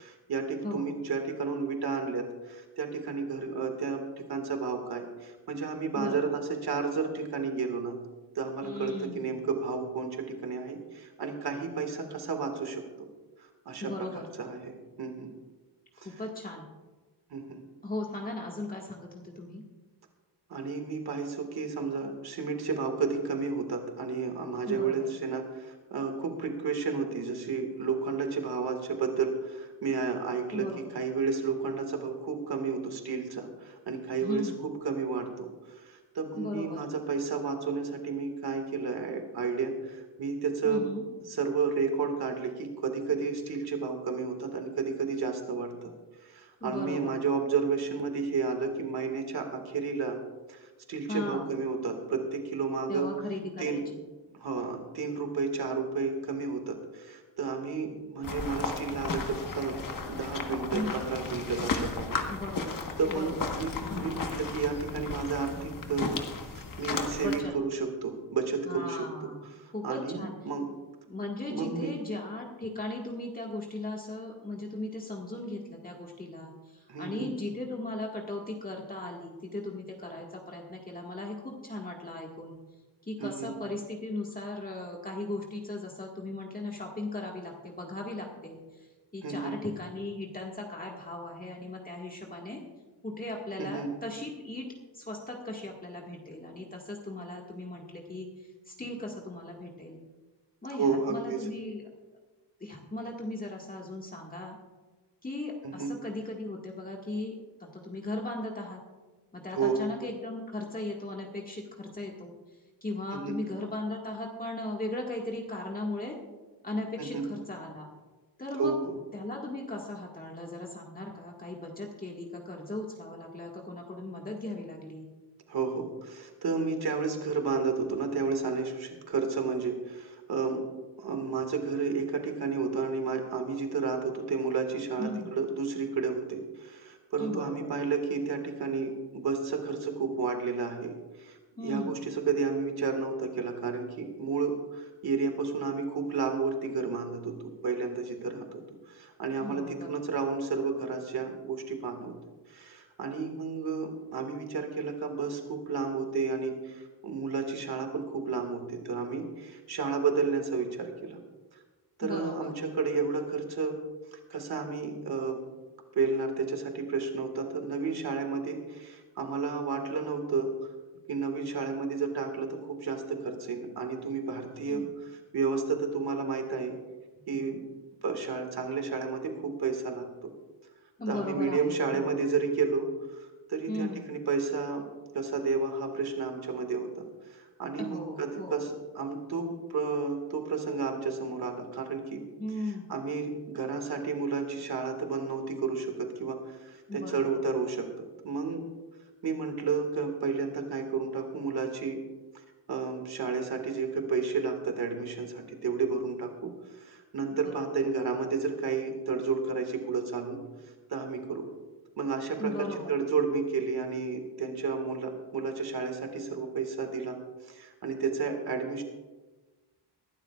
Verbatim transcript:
या ठिक हो. तुम्ही ज्या ठिकाणाहून विटा आणल्यात, त्या ठिकाणी घर अ, त्या ठिकाणचा भाव काय? म्हणजे आम्ही बाजारात बरोबर. असे चार जर ठिकाणी गेलो ना, तर आम्हाला कळतं की हं. नेमकं भाव कोणत्या ठिकाणी आहे आणि काही पैसा कसा वाचू शकतो. अशा बरोबर. प्रकारचं आहे. हं, हं. खूपच छान. हं, हं. हो, सांगा ना, अजून काय सांगत होते तुम्ही? आणि मी पाहायचो की समजा सिमेंटचे भाव कधी कमी होतात आणि अ, माझ्या वेळेस बरोबर. आहे ना अ, खूप प्रिक्वेशन होती. जशी लोखंडाच्या भावाच्या बद्दल मी अ, ऐकलं की बरोबर. काही वेळेस लोखंडाचा भाव खूप कमी होतो स्टीलचा आणि काही वेळेस हं. खूप कमी वाढतो. तर मग मी बरोबर. माझा पैसा वाचवण्यासाठी मी काय केलं आय आयडिया, मी त्याचं हं. सर्व रेकॉर्ड काढले की कधी-कधी स्टीलचे भाव कमी होतात आणि कधी-कधी जास्त वाढतात. आणि मी बरोबर. माझ्या ऑब्झर्वेशनमध्ये हे आलं की महिन्याच्या अखेरीला स्टीलचे भाव हां. कमी होतात. प्रत्येक किलो मागे तेव्हा खरेदी तीन करायची. हां, तीन रुपये चार रुपये कमी होतात. तर आम्ही म्हणजे मला स्टील लागायचं फक्त दहा क्विंटल, पंधरा क्विंटल असं. तर बरोबर, मग बरोबर. मी मी म्हटलं की या ठिकाणी माझं आर्थिक अ, मी सेव्हिंग बचत. करू शकतो, बचत करू शकतो हां, खूपच आणि छान. मग म्हणजे मग मी जिथे ज्या ठिकाणी तुम्ही त्या गोष्टीला असं म्हणजे तुम्ही ते समजून घेतलं त्या गोष्टीला हं, आणि हं. जिथे तुम्हाला कटौती करता आली, तिथे तुम्ही ते करायचा प्रयत्न केला. मला हे खूप छान वाटलं ऐकून, की हं, कसं हं. परिस्थितीनुसार अ, काही गोष्टीचं जसं तुम्ही म्हटले ना, शॉपिंग करावी लागते, बघावी लागते, की हं, चार हं. ठिकाणी इटांचा काय भाव आहे आणि मग त्या हिशोबाने कुठे हं, आपल्याला हं. तशीच ईट स्वस्तात कशी आपल्याला भेटेल आणि तसंच तुम्हाला तुम्ही म्हटले, की स्टील कसं तुम्हाला भेटेल. मग हो, ह्यात मला अगदीच. तुम्ही ह्यात मला तुम्ही जरासं अजून सांगा, की हं, असं हं. कधी-कधी होते बघा, की आता तुम्ही घर बांधत आहात. मग त्यात हो. अचानक एकदम खर्च येतो, अनपेक्षित खर्च येतो किंवा हं, हं. तुम्ही घर बांधत आहात, पण अ, वेगळं काहीतरी कारणामुळे हं, अनपेक्षित हं. खर्च आला. तर हो, मग हो. त्याला तुम्ही कसं हाताळलं जरा सांगणार का? काही बचत केली का कर्ज उचलावं लागलं का कोणाकडून मदत घ्यावी लागली? हो, हो. तर मी ज्यावेळेस घर बांधत होतो ना, त्यावेळेस अनपेक्षित खर्च म्हणजे अ, अ, माझं घर एका ठिकाणी होतं आणि मा आम्ही जिथं राहत होतो, ते मुलाची शाळा हं. तिकडं दुसरीकडे होते. परंतु आम्ही बरोबर. पाहिलं, की त्या ठिकाणी बसचा खर्च खूप वाढलेला आहे. ह्या हं. गोष्टीचा कधी आम्ही विचार नव्हता केला, कारण की मूळ एरियापासून आम्ही खूप लांबवरती घर बांधत होतो, पहिल्यांदा जिथं राहत होतो आणि आम्हाला हो, तिथूनच बरोबर. राहून सर्व घराच्या गोष्टी पाहणं होतं. आणि मग अ, आम्ही विचार केला का बस खूप लांब होते आणि मुलाची शाळा पण खूप लांब होते. तर आम्ही शाळा बदलण्याचा विचार केला. तर अ, बरोबर. आमच्याकडे एवढा खर्च कसा आम्ही अ, पेलणार त्याच्यासाठी प्रश्न होता. तर नवीन शाळेमध्ये आम्हाला वाटलं नव्हतं, की नवीन शाळेमध्ये जर टाकलं तर खूप जास्त खर्च येईल आणि तुम्ही भारतीय हं. व्यवस्था तर तुम्हाला माहीत आहे, की प शाळा चांगल्या शाळेमध्ये खूप पैसा लागतो. तर आम्ही बरोबर मीडियम आहे. हो. शाळेमध्ये जरी गेलो, तरी त्या हं. ठिकाणी पैसा कसा द्यावा हा प्रश्न आमच्यामध्ये होता. आणि मग हो, कधी हो. कसं आम तो प्र तो प्रसंग आमच्या समोर आला. कारण की हं. आम्ही घरासाठी मुलांची शाळा तर बंद नव्हती करू शकत किंवा त्या बरोबर. चढ-उतार होऊ शकतात. मग मी म्हटलं, की पहिल्यांदा काय करून टाकू मुलाची अ, शाळेसाठी जे काही पैसे लागतात ॲडमिशनसाठी तेवढे भरून टाकू. नंतर पाहता बरोबर. येईल घरामध्ये जर काही तडजोड करायची पुढे चालून, तर आम्ही करू. मग अशा प्रकारची बरोबर. तडजोड मी केली आणि त्यांच्या मुला मुलाच्या शाळेसाठी सर्व पैसा दिला आणि त्याचं ॲडमिशन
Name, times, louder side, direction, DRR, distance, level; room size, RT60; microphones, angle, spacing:
voice 1, 0.0-8.0 8.4-13.1 13.4-15.3 17.3-17.6 20.5-35.5 35.8-40.9 41.3-45.9 46.2-50.2 50.5-53.1 53.6-53.8 54.3-59.8 60.1-62.3 63.0-66.2 66.4-69.3 69.6-70.7 71.5-71.9 76.9-77.3 83.2-83.5 89.2-89.6 93.6-93.9 100.7-101.4 105.8-105.9 109.5-109.8 113.1-113.4 117.0-117.3 118.6-118.9 125.5-130.6 131.0-141.4 141.6-148.6 148.9-152.2 152.5-161.2 162.0-163.8 164.1-165.4 165.9-170.5 171.1-176.8 177.3-177.6 178.0-180.3 181.1-184.9 185.1-188.7 189.0-192.2 192.9-198.6 199.2-202.0 202.7-210.4 210.9-211.5 212.0-217.2 217.4-218.8, right 5 dB, 65° right, 4 dB, 2.0 m, -32 dB
voice 2, 0.6-1.0 5.9-6.3 8.6-9.5 13.8-14.3 16.0-16.6 17.8-19.6 24.6-25.1 30.5-30.9 34.2-34.6 36.3-36.9 40.6-41.0 46.6-47.2 51.1-51.5 52.9-54.0 60.7-61.0 62.3-62.8 63.1-63.5 67.2-67.5 68.7-70.4 71.1-82.5 83.0-92.6 93.0-94.7 94.9-100.0 100.6-101.8 102.6-104.6 105.2-108.8 109.3-112.3 112.8-116.2 116.6-117.9 118.4-118.7 119.1-125.1 135.0-135.4 137.2-137.8 141.6-142.0 149.4-150.0 162.0-162.5 174.5-174.9 177.3-177.4 181.0-182.2 183.7-184.1 187.8-188.5 192.4-192.9 196.9-197.4 207.3-207.8 212.4-212.9, left 2 dB, 20° left, -1 dB, 1.8 m, -38 dB
sound 1, 58.2-67.4, left 4 dB, 50° left, 1.5 m, -35 dB
23.0 x 12.0 x 2.5 m, 1.2 s
wide cardioid pair, 120°, 41 cm